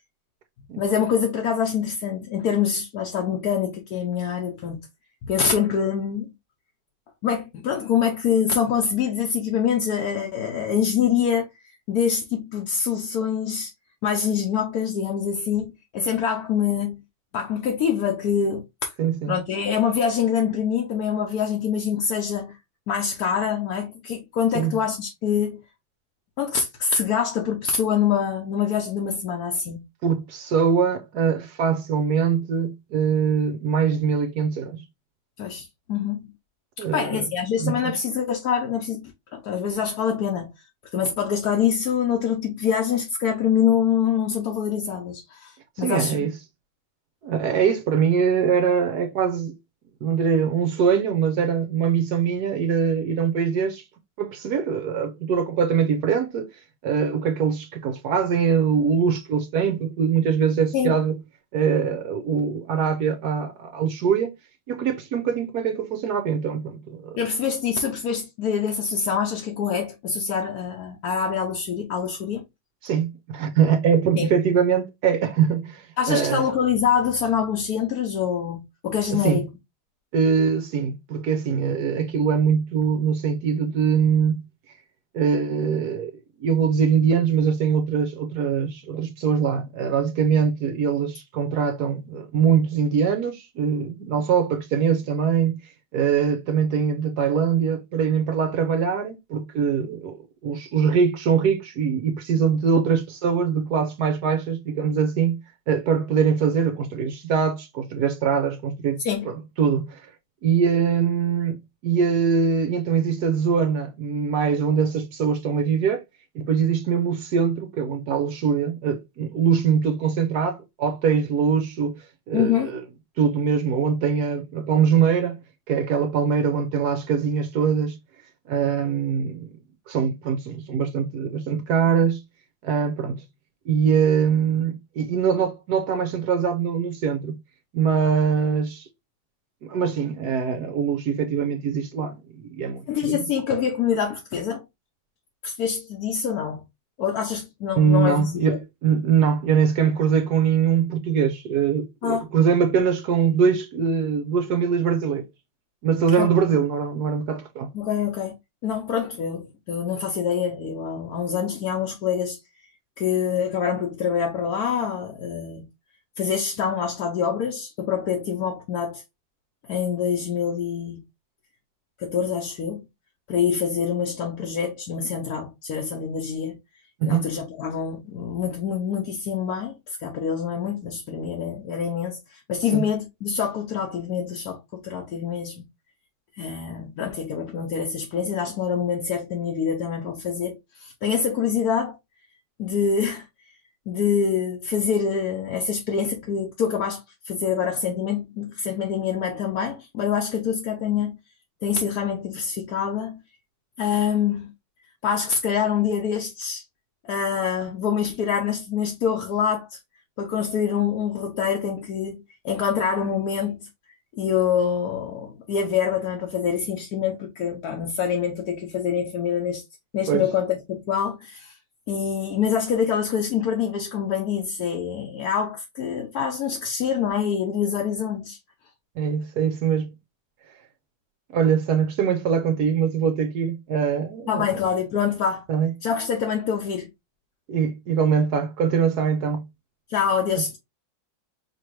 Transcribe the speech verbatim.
Mas é uma coisa que por acaso acho interessante, em termos, lá está, de mecânica, que é a minha área, pronto. Penso sempre, hum, como é, que- pronto, como é que são concebidos esses equipamentos, a, a- a engenharia deste tipo de soluções mais engenhocas, digamos assim, é sempre algo que me, pá, que me cativa, que Sim, sim. pronto, é, é uma viagem grande para mim, também é uma viagem que imagino que seja mais cara, não é? Que- quanto é que tu Sim. achas que, quanto que se, que se gasta por pessoa numa, numa viagem de uma semana assim? Por pessoa, ah, facilmente, ah, mais de mil e quinhentos euros. Pois. Uhum. Bem, é Ah, assim, às vezes também não é preciso gastar, não é preciso, pronto, às vezes acho que vale a pena, porque também se pode gastar isso noutro tipo de viagens que se calhar para mim não, não são tão valorizadas. Mas sim, é, é acho, isso. É é isso, para mim é- era, é quase, não diria um sonho, mas era uma missão minha ir a, ir a um país destes para perceber a cultura completamente diferente, eh, o que é que eles, o que é que eles fazem, eh, o luxo que eles têm, porque muitas vezes é sim, associado eh, o, a Arábia à, à luxúria, e eu queria perceber um bocadinho como é que aquilo funcionava, então eu pronto. percebeste disso, percebeste de- dessa associação, achas que é correto associar uh, a Arábia à luxúria? À luxúria? Sim, é porque Sim. efetivamente é. Achas que está Eh, localizado só em alguns centros ou, ou que é sim, genérico? eh, sim, porque assim, eh, aquilo é muito no sentido de. Eh, eu vou dizer indianos, mas eles têm outras, outras, outras pessoas lá. Eh, basicamente, eles contratam eh, muitos indianos, eh, não só paquistaneses também, eh, também têm da Tailândia, para irem para lá trabalhar, porque os, os ricos são ricos e, e precisam de outras pessoas de classes mais baixas, digamos assim, eh, para poderem fazer, construir as cidades, construir as estradas, construir Sim. pronto, tudo. E, hum, e, eh, e então existe a zona mais onde essas pessoas estão a viver, e depois existe mesmo o centro, que é onde está a luxúria, eh, o luxo mesmo todo concentrado, hotéis de luxo, Uhum. eh, tudo mesmo, onde tem a, a palmejoneira, que é aquela palmeira onde tem lá as casinhas todas, hum, que são, pronto, são, são bastante, bastante caras, ah, pronto. E, hum, e, e não, não, não está mais centralizado no, no centro, mas mas sim, eh, o luxo efetivamente existe lá e é muito. Sentiste assim que havia comunidade portuguesa? Percebeste disso ou não? Ou achas que não, não é Não, visível? eu, n- não, eu nem sequer me cruzei com nenhum português. Eh, Ah, cruzei-me apenas com dois, eh, duas famílias brasileiras. Mas eles eram do ok. Brasil, não eram, não eram de cá de Portugal. Ok, ok. Não, pronto, eu, eu não faço ideia. Eu, há, há uns anos tinha alguns colegas que acabaram por trabalhar para lá, eh, fazer gestão, lá está, de obras. Eu própria tive uma oportunidade em dois mil e catorze, acho eu, para ir fazer uma gestão de projetos numa central de geração de energia. Na altura Uhum. já pagavam muito, muito, muitíssimo bem, se calhar para eles não é muito, mas para mim era, era imenso. Mas tive Sim. medo do choque cultural, tive medo do choque cultural, tive mesmo. Eh, pronto, e acabei por não ter essa experiência. Acho que não era o momento certo da minha vida também para o fazer. Tenho essa curiosidade de, de fazer eh, essa experiência que, que tu acabaste por fazer agora recentemente, recentemente a minha irmã também, mas eu acho que a tua se calhar tenha, tenha sido realmente diversificada. Ahm, pá, acho que se calhar um dia destes ah, vou-me inspirar neste, neste teu relato para construir um, um roteiro. Tenho que encontrar o momento e, o, e a verba também para fazer esse investimento, porque pá, necessariamente vou ter que o fazer em família neste, neste meu Pois. contexto atual. E, mas acho que é daquelas coisas imperdíveis, como bem dizes, é, é algo que faz-nos crescer, não é? E abrir os horizontes. É isso, é isso mesmo. Olha, Sana, gostei muito de falar contigo, mas eu vou ter que ir. eh, Está bem, eh, Cláudia, pronto, vá. tá bem? Já gostei também de te ouvir. E, igualmente, pá. Continuação então. Tchau, adeus.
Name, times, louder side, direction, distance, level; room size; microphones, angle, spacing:
voice 1, 0.8-4.8 5.2-6.3 7.2-13.7 14.0-17.0 17.3-18.9 19.3-22.6 22.9-25.6 26.4-29.8 35.4-36.3 36.8-40.5 40.9-46.3 60.7-60.9 67.2-72.4 74.1-74.3 76.0-79.5 109.0-109.3 122.3-122.7 142.9-144.6 145.4-146.6 147.0-148.6 152.0-152.2 156.2-156.3 157.7-158.4 158.6-162.4 163.0-165.6 166.2-169.0 169.7-171.0 172.0-172.8 173.3-176.6 177.0-185.6 186.4-192.0 192.6-193.3 193.9-201.2 201.6-203.2 203.8-204.5 205.0-206.6 207.0-209.8 210.2-213.7 214.2-219.6 219.9-221.6 221.9-228.4 234.3-235.4 235.8-236.9 239.9-240.6, left 7 dB, 60° left, 1.1 m, -25 dB
voice 2, 19.0-19.3 24.5-24.8 30.0-34.8 36.8-37.3 37.6-37.9 45.8-46.4 47.2-49.5 50.0-53.8 54.2-56.5 56.8-61.2 61.5-64.3 64.7-67.2 72.8-76.4 79.1-79.4 80.1-84.4 85.1-100.2 100.4-105.4 105.7-110.0 110.4-116.0 116.3-122.8 123.2-125.4 125.7-128.0 128.5-129.5 129.9-132.2 132.6-133.2 133.7-137.3 137.7-138.9 139.6-143.2 147.8-155.3 155.8-157.7 177.0-177.2 182.7-182.8 220.1-220.3 229.0-229.9 231.3-234.6 235.5-235.7 237.5-239.5, right 7 dB, 70° right, 1.0 m, -22 dB
5.0 x 2.9 x 3.1 m
omnidirectional pair, 2.1 m